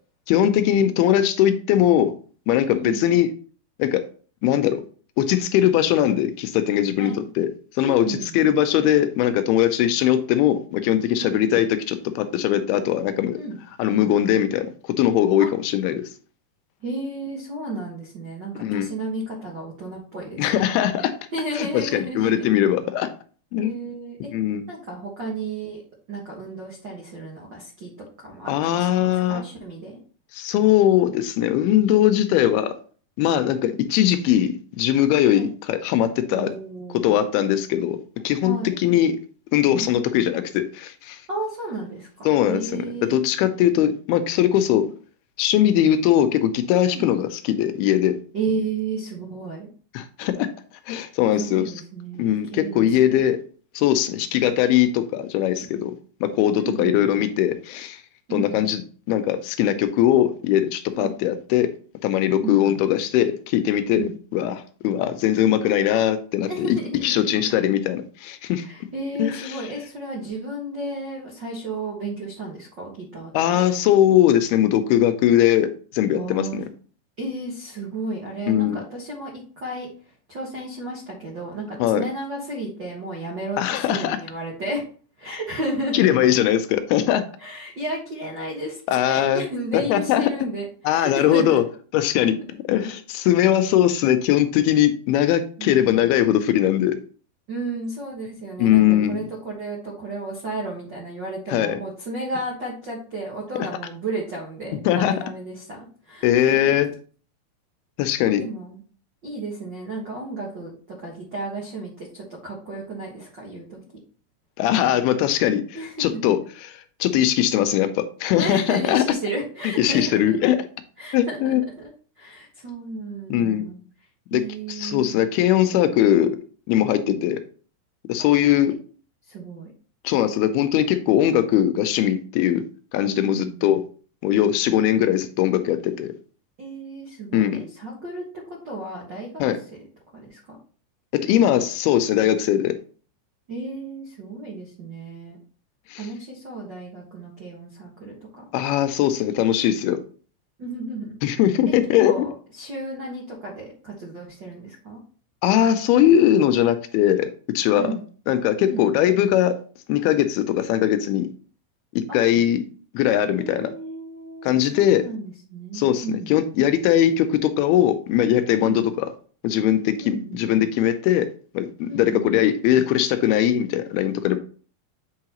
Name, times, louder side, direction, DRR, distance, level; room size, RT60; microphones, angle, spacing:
voice 1, 0.3-2.1 2.5-3.3 3.8-4.0 4.4-4.8 5.2-7.5 7.8-13.4 13.8-14.7 15.0-16.0 18.6-18.9 20.4-21.2 21.6-23.1 23.5-23.8 24.3-24.7 28.5-29.4 30.3-32.7 33.2-36.5 37.0-38.0 38.2-39.1 39.5-41.2 42.3-42.9 43.1-44.9 45.4-48.1 49.9-50.5 50.9-51.6 52.2-53.4 53.8-55.9 56.2-58.0 58.3-58.8 59.1-61.7 62.0-64.0 64.3-66.8 67.0-68.6 69.2-69.6 73.3-76.7 78.5-78.8 81.8-82.0 83.6-84.2 85.9-87.2 88.9-89.5 89.7-90.2 90.9-91.6 91.9-92.4 92.7-97.0 98.6-99.3 101.5-101.8 104.9-105.1 106.2-106.9 108.0-108.5 114.6-115.6 116.0-116.4 117.0-119.0 119.8-120.6 121.1-121.6 123.3-123.7 124.3-124.4 124.7-126.3 126.7-127.4 128.1-128.7 130.0-132.6 132.9-133.8 134.2-136.1 137.3-137.6 139.4-139.6 141.1-142.8 145.9-146.1 148.5-150.0 151.2-152.3 155.4-157.3 157.6-157.9 158.3-159.5 159.9-161.3 161.9-162.6 162.9-163.7 164.4-165.0 165.7-169.1 169.4-171.3 171.5-174.4, left 11 dB, 80° left, 9 dB, 2.5 m, -20 dB
voice 2, 2.6-3.0 7.0-7.2 7.8-8.4 11.2-11.6 13.3-13.6 15.4-15.5 16.8-20.5 21.3-22.5 23.6-24.3 24.7-25.8 26.1-27.9 28.2-30.0 33.6-33.8 35.3-35.5 36.3-37.2 38.4-38.8 39.7-39.9 41.3-43.2 44.7-44.9 46.9-47.1 48.3-49.7 51.4-53.2 55.7-55.9 56.5-57.0 58.3-58.6 60.9-61.1 62.4-62.8 63.9-64.1 66.4-67.4 68.6-73.6 76.1-76.6 77.2-79.9 80.3-84.8 85.2-86.3 87.4-91.6 92.2-92.3 95.6-96.1 97.5-106.9 108.4-108.8 109.2-113.8 115.7-116.5 118.4-120.4 121.0-121.6 122.2-123.8 124.3-125.2 127.0-127.2 129.3-129.7 133.1-133.7 136.6-138.2 138.6-139.4 140.1-140.6 143.5-145.4 146.0-148.5 150.6-151.1 152.1-155.0 157.7-158.0 158.6-158.8 162.1-162.2 163.3-166.3 168.5-168.8 170.0-170.4 171.9-172.3, right 2 dB, 80° right, -2 dB, 1.0 m, -33 dB
8.2 x 4.7 x 3.0 m, 0.41 s
omnidirectional pair, 4.6 m